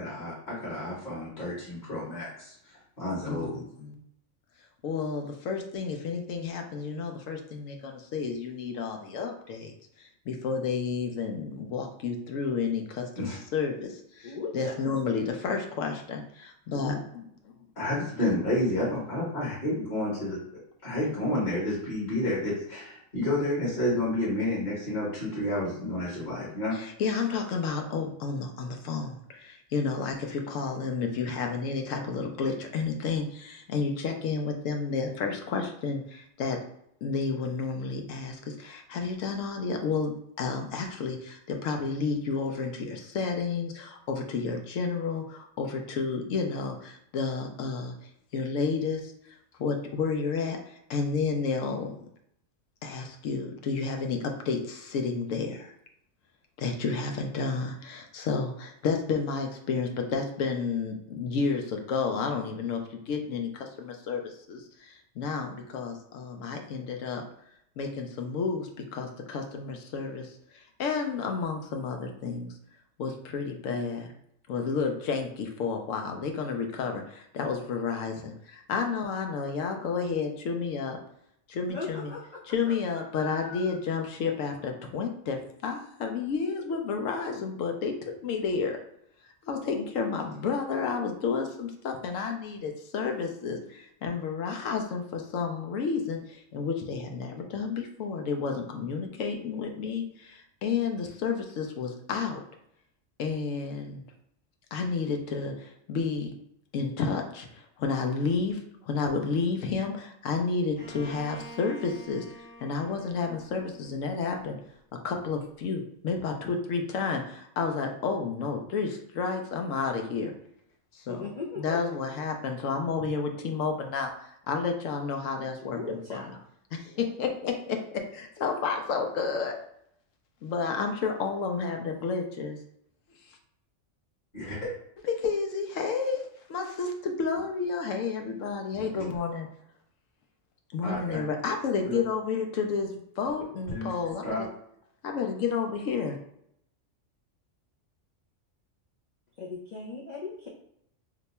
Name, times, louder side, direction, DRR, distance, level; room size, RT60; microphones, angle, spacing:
voice 1, 0.0-3.6 13.2-13.4 17.8-20.4 20.8-26.7 134.3-134.7 138.7-139.0 140.8-141.2 141.8-142.0 143.7-143.9 144.2-144.4, left 1 dB, 40° left, -9 dB, 1.2 m, -30 dB
voice 2, 3.3-4.0 4.8-17.3 19.0-19.1 26.7-36.6 37.0-49.1 49.6-51.9 52.8-55.7 56.6-67.2 67.8-72.5 73.0-74.1 74.5-81.0 81.5-82.1 82.5-88.8 89.4-102.4 103.2-104.0 104.7-106.3 106.7-114.6 115.0-120.3 120.9-121.3 121.6-126.2 126.7-127.8 128.1-129.5 130.4-132.6 135.0-139.5 140.7-144.5 145.0-146.2, left 5 dB, 85° left, 4 dB, 1.0 m, -31 dB
voice 3, 14.2-14.8 81.7-82.2 82.6-83.8 121.1-121.8 125.6-126.4 149.4-150.5, left 4 dB, 60° left, -3 dB, 0.4 m, -38 dB
Bowed string instrument, 110.8-114.5, right 1 dB, 20° left, 0.7 m, -48 dB
2.9 x 2.2 x 4.1 m, 0.72 s
omnidirectional pair, 1.3 m